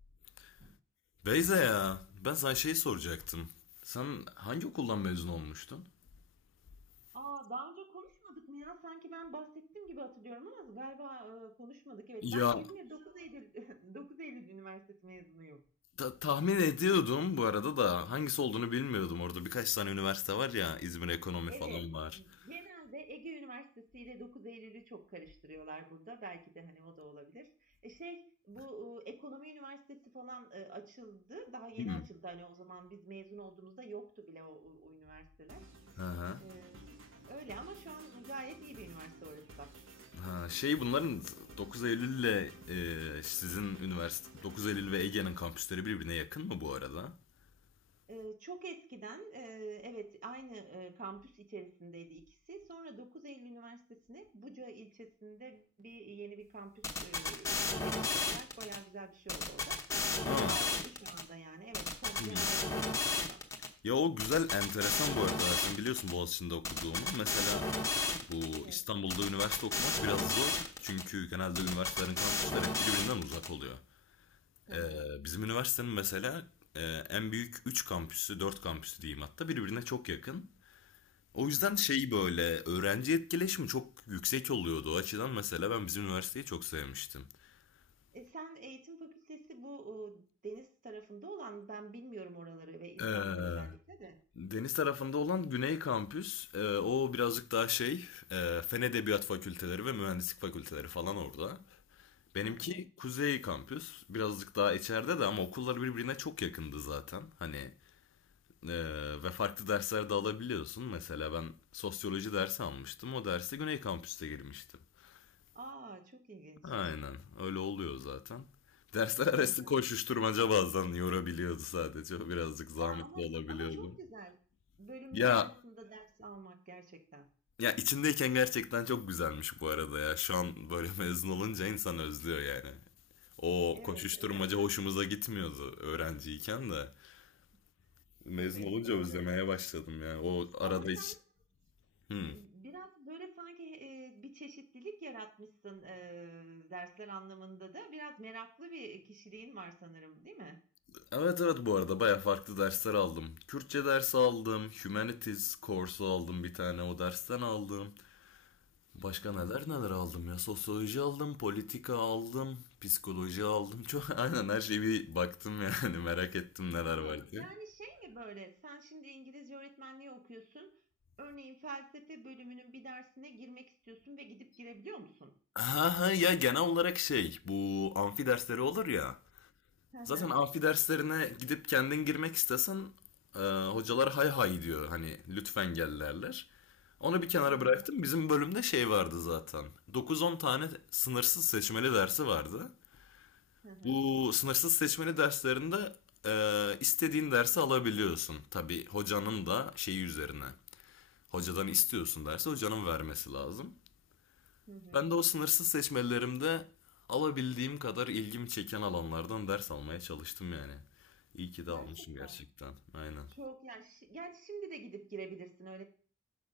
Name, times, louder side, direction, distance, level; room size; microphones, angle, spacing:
voice 1, 1.2-3.5 3.9-5.9 12.2-12.6 16.0-22.1 31.8-32.0 36.0-36.4 40.1-47.1 60.2-60.6 62.2-62.4 63.8-67.7 68.3-73.8 74.7-76.4 76.7-80.5 81.3-87.3 93.0-93.7 94.4-101.6 102.3-107.7 108.6-114.6 115.0-115.1 116.6-118.5 118.9-123.9 125.1-125.5 127.6-132.8 133.4-137.2 138.3-141.1 142.1-142.4 151.1-157.9 158.3-158.4 158.9-167.5 175.6-179.2 180.1-182.9 183.3-186.4 187.0-192.7 193.8-196.0 196.2-200.5 200.9-201.0 201.3-203.7 204.9-206.7 207.1-210.8 211.3-213.3, left 7 dB, 75° left, 0.4 m, -34 dB
voice 2, 7.1-15.6 21.5-35.6 36.4-36.8 37.3-39.7 48.1-59.8 60.3-63.4 68.5-68.8 74.7-75.0 81.6-81.9 88.1-94.2 102.4-102.8 115.5-116.7 119.4-119.7 122.8-123.2 123.5-124.4 124.8-127.3 133.7-134.4 138.4-139.2 140.6-141.2 142.2-150.6 159.1-159.5 166.7-170.7 171.2-175.3 179.9-180.3 187.5-187.8 193.6-194.0 204.7-205.1 211.7-212.4 213.3-215.8, right 3 dB, 45° right, 0.9 m, -48 dB
sound 1, 35.5-45.5, right 2 dB, 85° right, 1.1 m, -54 dB
sound 2, 56.8-58.8 59.3-61.2 61.7-63.7 64.2-66.1 66.6-68.6 69.1-71.0 71.5-73.5, left 4 dB, 15° left, 0.8 m, -33 dB
6.7 x 5.0 x 5.3 m
head